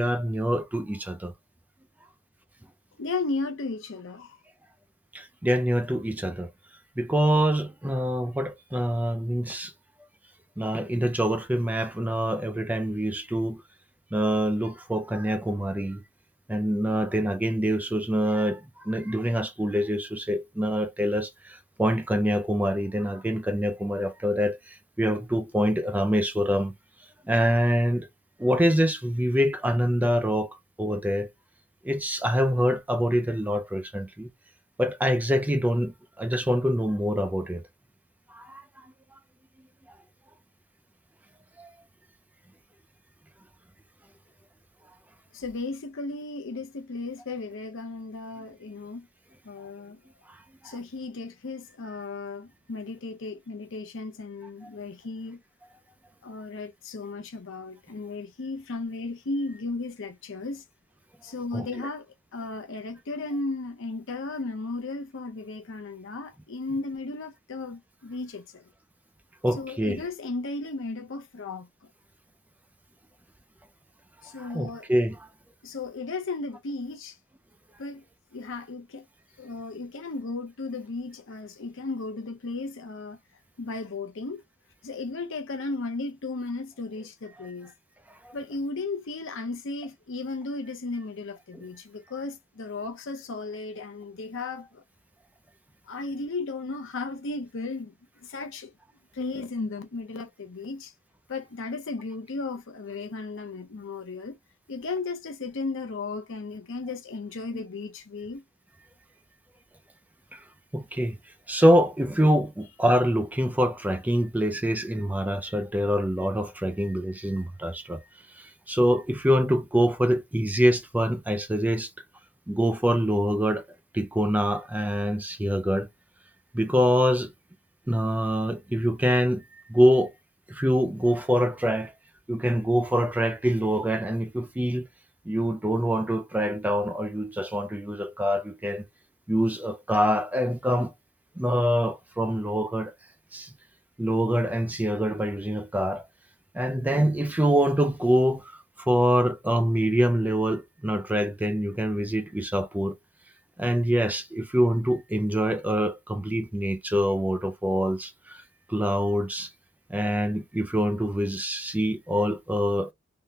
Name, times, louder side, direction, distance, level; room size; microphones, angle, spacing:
voice 1, 0.0-1.3 5.1-6.5 7.0-9.7 10.6-13.6 14.1-16.0 16.5-26.7 27.3-28.1 28.4-31.3 31.8-34.3 34.8-37.6 38.3-38.6 41.6-41.7 50.3-50.4 50.6-50.8 61.5-61.7 69.4-70.0 74.4-75.2 88.2-88.3 107.5-107.6 110.3-110.4 110.7-111.2 111.5-118.0 118.4-121.9 122.5-123.6 123.9-125.9 126.5-127.3 127.9-130.1 130.5-131.9 132.3-134.9 135.3-138.8 139.3-140.9 141.4-142.9 143.3-143.5 144.0-146.1 146.5-148.5 148.8-152.9 153.6-158.4 158.7-159.5 159.9-162.9, equal, 10° right, 0.4 m, -25 dB
voice 2, 3.0-4.4 45.3-49.1 49.4-50.0 50.6-55.4 56.2-60.6 61.2-62.1 62.3-68.7 69.6-71.7 74.2-74.9 75.6-77.2 77.8-78.0 78.3-79.1 79.4-83.2 83.6-84.4 84.8-87.7 88.3-94.8 95.9-97.9 98.2-98.7 99.1-100.9 101.3-104.4 104.7-108.4, left 3 dB, 65° left, 0.7 m, -35 dB
3.6 x 2.1 x 2.7 m
head